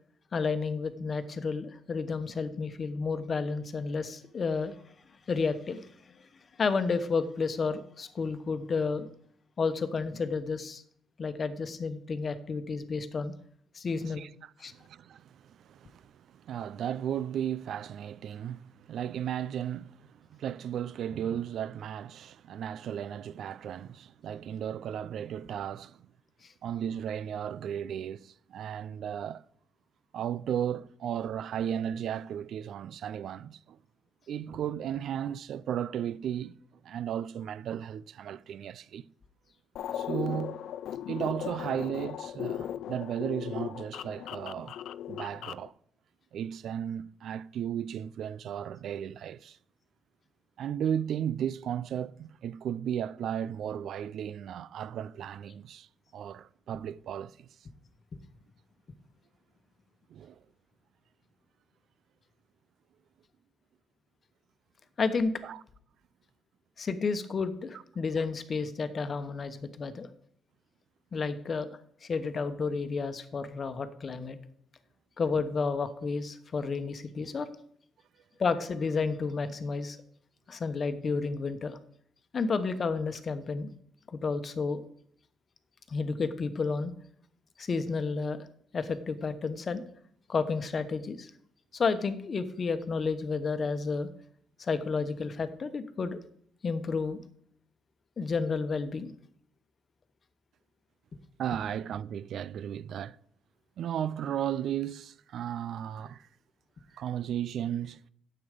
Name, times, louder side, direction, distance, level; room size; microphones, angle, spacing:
voice 1, 0.3-4.7 5.3-5.9 6.6-9.1 9.6-10.8 11.2-13.3 13.7-14.2 14.6-14.7 65.0-65.3 66.8-70.1 71.1-71.7 72.0-74.4 75.2-77.5 78.4-80.0 80.5-81.8 82.3-83.7 84.1-84.8 85.9-86.9 87.6-88.4 88.7-89.8 90.3-91.3 91.7-94.1 94.6-96.2 96.6-97.2 98.2-99.1, left 4 dB, 45° left, 1.0 m, -31 dB
voice 2, 14.2-26.1 26.6-29.4 30.1-33.8 34.3-36.6 36.8-39.0 39.9-40.6 41.1-44.7 45.1-45.7 46.3-49.6 50.6-55.9 56.1-57.5 60.1-60.4 65.4-65.6 101.4-103.2 103.8-106.3 106.9-108.0, right 9 dB, 70° right, 0.3 m, -35 dB
sound 1, 39.8-45.7, left 10 dB, 75° left, 0.3 m, -37 dB
9.7 x 7.9 x 5.1 m
cardioid pair, 90°, 0 cm